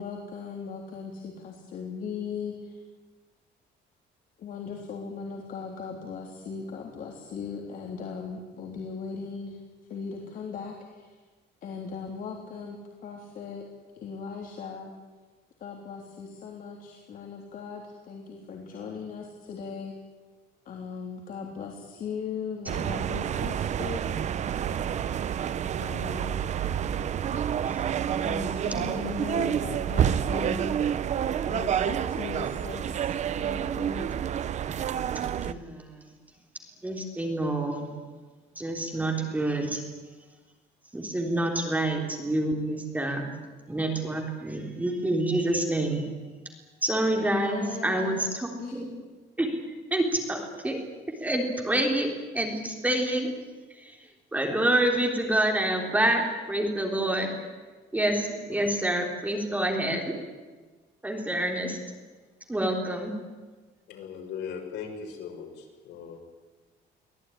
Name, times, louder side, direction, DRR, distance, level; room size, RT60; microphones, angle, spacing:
voice 1, 0.0-2.8 4.4-9.6 9.9-11.2 11.6-13.6 14.0-14.9 15.6-19.9 20.7-24.0 25.8-26.4 28.2-30.7 31.5-34.2 47.1-48.2 48.6-48.8, left 5 dB, 50° left, 0 dB, 3.6 m, -38 dB
sound 1, 22.7-35.5, right 9 dB, 40° right, 0.8 m, -29 dB
voice 2, 27.7-28.3 35.4-36.0 36.8-37.9 38.6-39.8 40.9-43.3 43.7-46.1 46.8-48.9 49.4-49.6 49.9-50.8 51.2-53.3 53.7-54.0 54.3-56.2 56.5-57.3 57.9-60.2 61.0-61.8 62.5-63.1, right 1 dB, 10° right, 2 dB, 3.5 m, -27 dB
voice 3, 63.9-66.2, left 6 dB, 75° left, 2 dB, 6.4 m, -39 dB
24.0 x 17.5 x 10.0 m, 1.3 s
cardioid pair, 155°, 18 cm